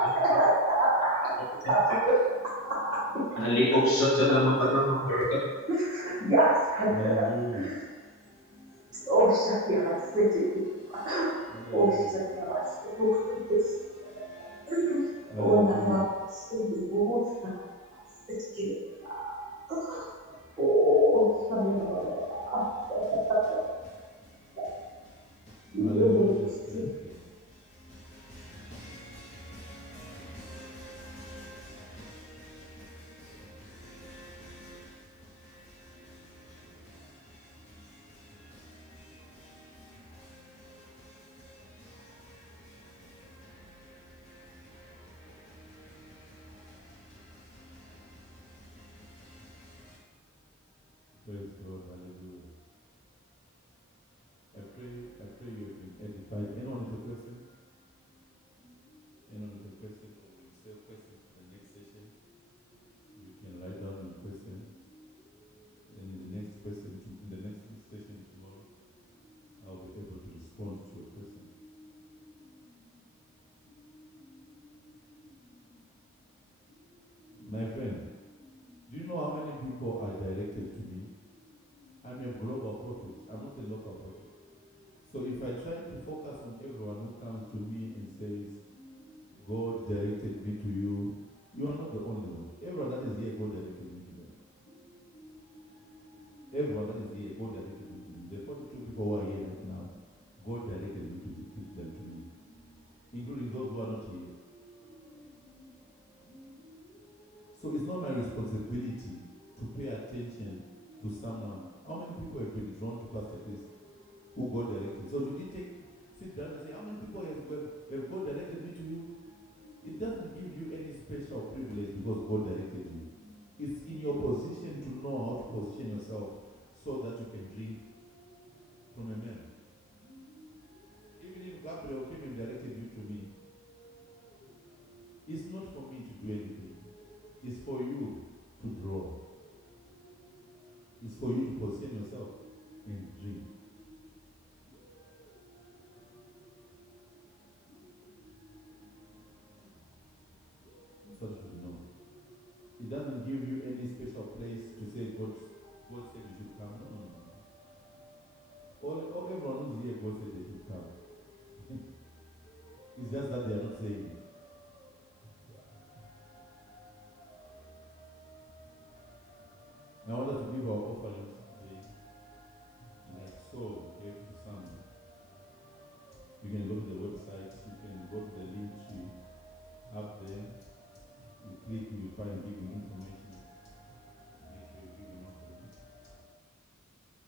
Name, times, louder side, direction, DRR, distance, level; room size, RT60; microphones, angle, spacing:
voice 1, 0.8-1.1 1.6-1.9 5.9-6.9 7.6-7.8 9.0-10.4 10.9-11.4 11.7-12.0 12.3-12.6 14.7-15.0 15.4-16.0 16.5-17.2 18.5-18.6 19.0-19.1 19.8-20.0 20.6-21.2 21.5-22.6 22.9-23.6 25.7-26.4 26.7-26.8, right 1 dB, 20° right, -13 dB, 1.2 m, -25 dB
voice 2, 3.4-5.5, equal, 70° left, -7 dB, 0.7 m, -24 dB
voice 3, 6.9-7.7 9.9-10.1 11.5-12.2 14.4-14.5 14.9-16.0 25.8-27.1 28.3-32.2 32.4-32.7 33.8-34.8 51.3-52.4 54.8-55.0 55.4-57.4 59.3-59.6 63.4-64.6 66.0-67.5 68.1-68.2 69.6-70.0 70.6-71.0 77.4-78.0 78.9-81.0 82.0-82.9 83.3-84.1 85.1-85.8 86.1-88.5 89.5-90.1 90.4-91.1 91.5-94.2 96.5-98.4 98.7-99.8 100.4-101.4 101.7-102.2 103.1-104.3 107.6-109.2 109.6-110.6 111.0-111.6 111.8-113.5 114.4-115.6 116.2-117.6 117.9-119.0 119.8-123.0 123.6-126.3 126.9-127.7 129.0-129.4 131.2-133.2 135.3-136.7 137.4-138.1 138.8-139.1 141.2-142.3 142.9-143.4 151.2-151.7 152.9-154.6 154.9-155.3 155.9-156.0 156.6-157.1 158.8-160.4 160.7-160.8 161.7-161.8 163.0-164.1 170.1-171.2 171.6-171.8 173.1-174.1 174.5-174.7 176.4-177.4 177.8-179.1 179.9-180.4 181.4-183.3 184.7-185.3, equal, 35° left, -6 dB, 0.9 m, -38 dB
2.8 x 2.4 x 3.2 m, 1.5 s
head